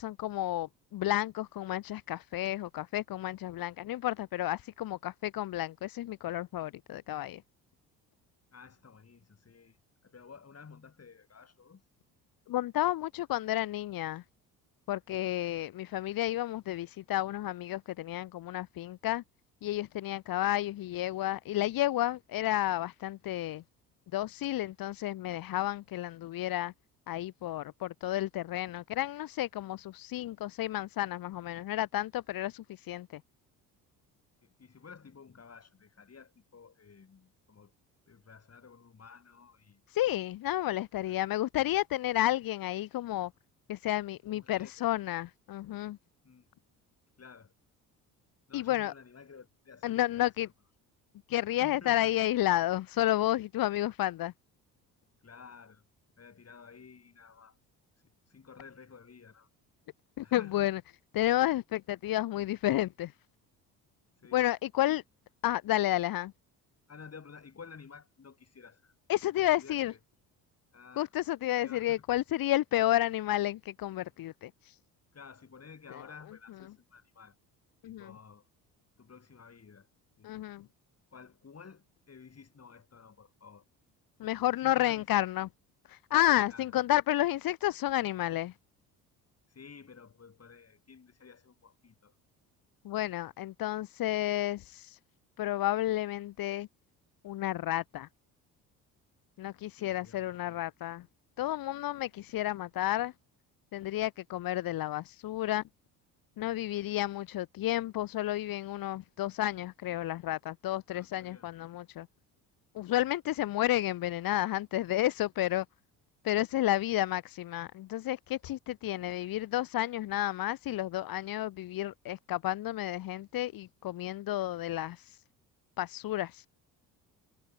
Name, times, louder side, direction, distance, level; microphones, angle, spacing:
voice 1, 0.0-7.4 12.5-14.2 14.9-19.2 19.6-23.6 24.1-26.7 27.1-33.1 39.9-43.3 43.7-46.0 48.5-48.9 49.8-50.5 51.3-54.3 60.2-60.8 61.1-63.1 64.3-65.0 65.4-66.3 69.1-69.9 71.0-74.8 77.8-78.1 80.2-80.6 84.2-85.5 85.9-88.5 92.8-95.0 95.4-96.7 97.2-98.1 99.4-101.0 101.4-103.1 103.7-105.6 106.4-112.1 112.7-115.6 116.2-125.2 125.8-126.4, left 14 dB, 50° left, 0.9 m, -31 dB
voice 2, 8.5-11.8 34.4-37.7 38.1-39.8 41.0-41.4 44.3-44.9 46.2-46.5 47.2-47.5 48.5-50.5 51.5-52.1 53.7-53.9 55.2-55.8 56.2-57.6 58.3-59.5 60.2-60.7 64.2-64.4 64.8-65.0 66.9-68.9 69.2-70.0 70.7-71.1 71.6-72.0 75.1-77.4 77.8-78.5 79.0-79.9 80.2-80.3 81.1-83.7 84.6-85.2 86.5-86.7 89.5-92.2 99.8-100.7 110.9-111.5, left 5 dB, 35° left, 5.4 m, -53 dB
hypercardioid pair, 60°, 44 cm